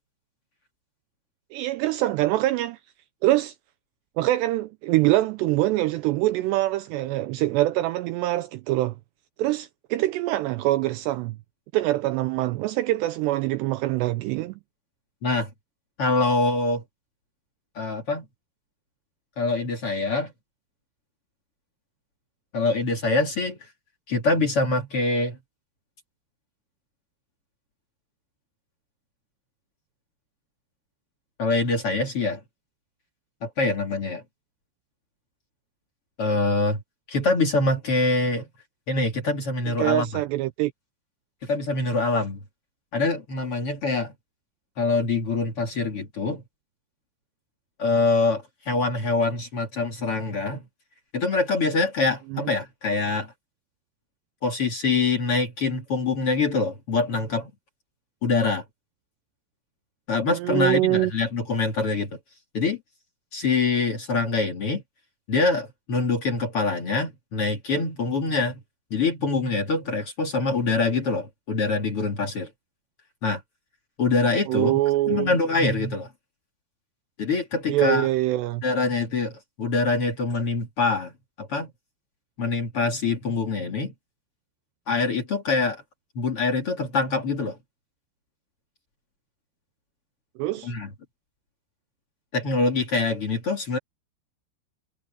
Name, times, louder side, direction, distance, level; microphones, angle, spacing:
voice 1, 1.5-2.8 3.2-3.6 4.2-9.0 9.4-11.4 11.7-14.5 39.8-40.7 52.3-52.5 60.3-61.1 74.5-75.3 77.7-78.6 90.4-90.7, right 16 dB, 90° right, 2.5 m, -24 dB
voice 2, 16.0-16.8 17.7-18.2 19.4-20.3 22.5-23.6 24.1-25.4 31.4-32.4 33.4-34.2 36.2-36.8 37.1-38.5 38.9-40.2 41.4-42.4 42.9-44.1 44.8-46.4 47.8-50.7 51.1-53.3 54.4-57.5 58.2-58.6 60.1-62.2 62.5-62.8 63.3-64.8 65.3-68.6 68.9-72.5 73.2-73.4 74.0-74.8 75.1-76.1 77.2-78.1 78.6-81.7 82.4-83.9 84.9-85.8 86.1-87.6 90.6-90.9 92.3-93.8, left 3 dB, 35° left, 2.7 m, -24 dB
omnidirectional pair, 5.5 m